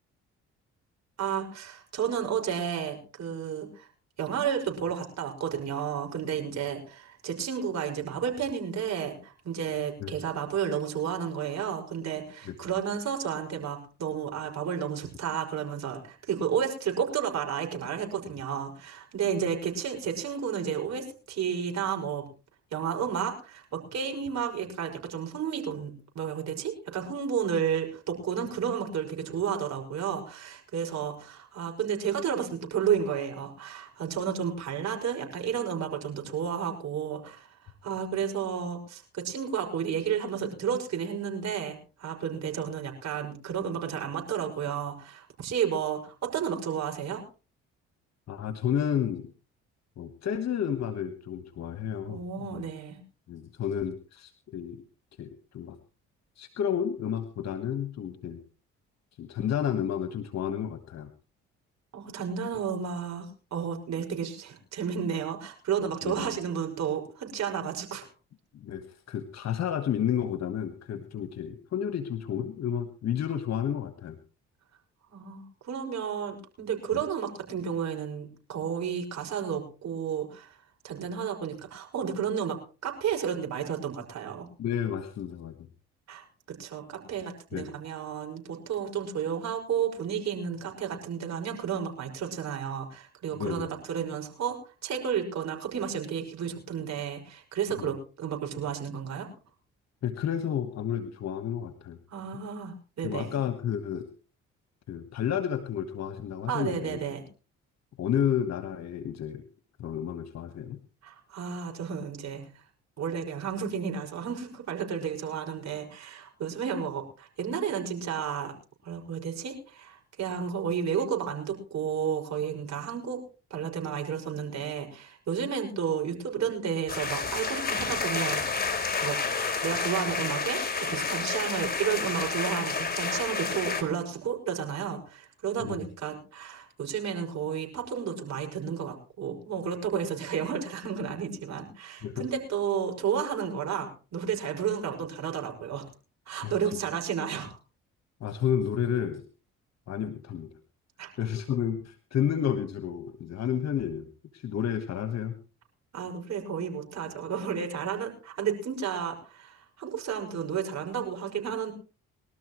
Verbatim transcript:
아, 저는 어제 그 영화를 좀 보러 갔다 왔거든요. 근데 이제 제 친구가 이제 마블 팬인데 이제 네, 걔가 마블을 너무 좋아하는 거예요. 근데 네, 그러면서 저한테 막 너무 아, 마블 너무 좋다 그러면서 그리고 오에스티를 꼭 들어봐라 이렇게 말을 했거든요. 근데 이제 걔 친, 제 친구는 이제 오에스티나 뭐 영화 음악, 뭐 게임 음악 약간 약간 좀 흥미돈 뭐라고 해야 되지? 약간 흥분을 돋구는 그런 음악들을 되게 좋아하더라고요. 그래서 아 근데 제가 들어봤을 때 또 별로인 거예요. 아, 저는 좀 발라드 약간 이런 음악을 좀 더 좋아하고 아 그래서 그 친구하고 이제 얘기를 하면서 들어주기는 했는데 아 근데 저는 약간 그런 음악은 잘 안 맞더라고요. 혹시 뭐 어떤 음악 좋아하세요? 아, 저는 어, 재즈 음악을 좀 좋아해요. 오, 네. 네, 저는 이- 이렇게 좀 막 시끄러운 음악보다는 좀 이렇게 좀 잔잔한 음악을 좀 좋아하는 것 같아요. 어, 잔잔한 음악, 어, 네, 되게 재- 재밌네요. 그런 음악 네, 좋아하시는 분 또 흔치 않아가지고. 네, 그 가사가 좀 있는 것보다는 그 좀 이렇게 선율이 좀 좋은 음악 위주로 좋아하는 것 같아요. 아, 그러면, 근데 네. 그런 음악 같은 경우에는 거의 가사도 없고 잔잔하다 보니까, 어, 근데 그런 음악 카페에서 이런 데 많이 들었던 것 같아요. 네, 맞습니다. 맞아요. 그쵸. 카페 같은 데 네, 가면 보통 좀 조용하고 분위기 있는 카페 같은 데 가면 그런 음악 많이 들었잖아요. 그리고 네, 그런 네. 음악 들으면서 책을 읽거나 커피 마시면 되게 기분이 좋던데, 그래서 그런 음악을 좋아하시는 건가요? 네, 그래서 아무래도 좋아하는 것 같아요. 아, 그리고 네네. 아까 그, 그 발라드 같은 걸 좋아하신다고 아, 하셨는데 네네네. 어느 나라의 이제 그런 음악을 좋아하세요? 아, 저는 이제 원래 그냥 한국인이라서 한국 발라드를 되게 좋아하는데 요즘에 뭐 옛날에는 진짜 뭐라고 해야 되지? 그냥 거의 외국 음악 안 듣고 거의 그러니까 한국 발라드만 많이 들었었는데 요즘엔 또 유튜브 이런 데에서 막 알고리즘 하다 보면 뭐 내가 좋아하는 음악에 또 비슷한 취향을 이런 음악을 좋아하는 비슷한 취향을 또 골라주고 이러잖아요. 그러다 네. 보니까 요즘에는 거의 팝송도 좀 많이 듣는 것 같고, 뭐 그렇다고 해서 제가 영어를 잘하는 건 아니지만, 근데 또 좋아하는 거랑 노래 잘 부르는 거랑 또 다르더라고요. 아, 노래 혹시 진짜. 잘하시나요? 아, 저는 노래를 많이 못합니다. 그래서 저는 듣는 거 위주로 이제 하는 편이에요. 혹시 노래 잘하세요? 아, 노래 거의 못하죠. 노래 잘하는, 아, 근데 진짜 한국 사람들은 노래 잘한다고 하긴 하는데,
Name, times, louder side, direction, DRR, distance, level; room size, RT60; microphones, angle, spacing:
voice 1, 1.2-3.9 4.2-22.3 22.7-37.6 37.8-47.2 52.1-53.0 61.9-68.1 75.1-80.6 80.8-84.5 86.1-99.3 102.1-103.4 106.5-107.2 111.0-112.6 113.0-118.5 118.8-123.2 123.5-129.2 129.6-145.9 146.3-147.6 151.0-151.1 155.9-161.7, right 8 dB, 60° right, 3 dB, 6.0 m, -32 dB
voice 2, 48.3-49.3 50.0-52.5 53.3-54.8 55.2-55.8 56.4-58.4 59.2-61.1 66.0-66.2 68.5-74.2 84.6-85.6 87.5-87.7 93.4-93.7 97.8-97.9 100.0-102.0 103.0-104.1 104.9-107.0 108.0-109.4 109.8-110.8 135.6-135.8 142.0-142.3 146.4-146.5 148.2-149.2 149.9-150.5 151.2-154.1 154.3-155.4, left 9 dB, 60° left, 9 dB, 1.4 m, -31 dB
sound 1, 126.9-133.8, left 4 dB, 30° left, 3.9 m, -30 dB
23.0 x 13.0 x 3.1 m, 0.35 s
supercardioid pair, 60°, 30 cm